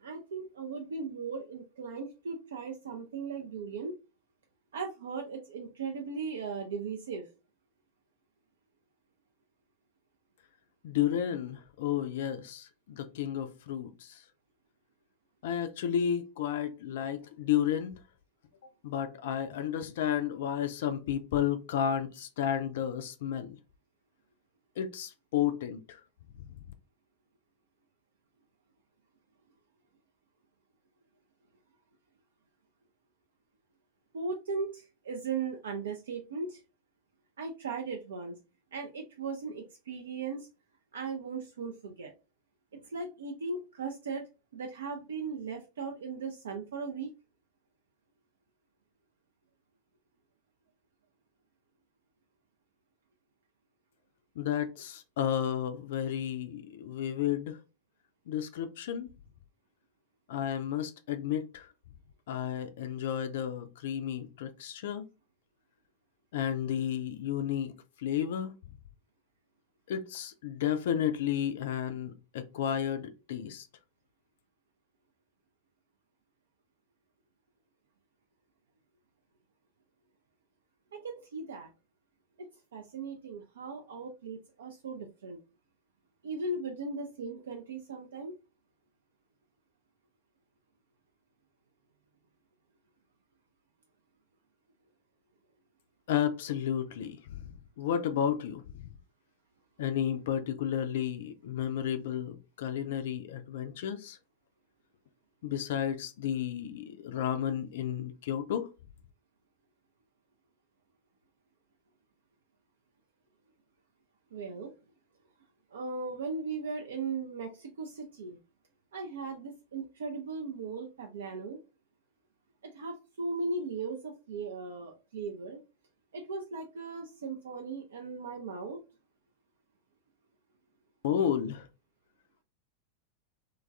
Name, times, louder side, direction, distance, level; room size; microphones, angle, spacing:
voice 1, 0.0-4.0 4.7-7.3 34.1-36.6 37.4-38.4 38.7-40.5 40.9-42.1 42.7-47.1 80.9-81.7 82.4-85.4 86.2-88.4 114.3-114.7 115.7-118.4 118.9-121.6 122.7-125.6 126.1-128.8, right 4 dB, 65° right, 0.4 m, -38 dB
voice 2, 10.8-14.2 15.4-18.0 18.8-23.6 24.8-26.0 54.4-57.6 58.3-59.1 60.3-61.7 62.3-65.0 66.3-68.5 69.9-73.7 96.1-98.9 99.8-104.2 105.4-108.7 131.0-131.7, left 9 dB, 55° left, 0.3 m, -32 dB
3.1 x 2.2 x 2.3 m
figure-of-eight pair, 90°, 0 cm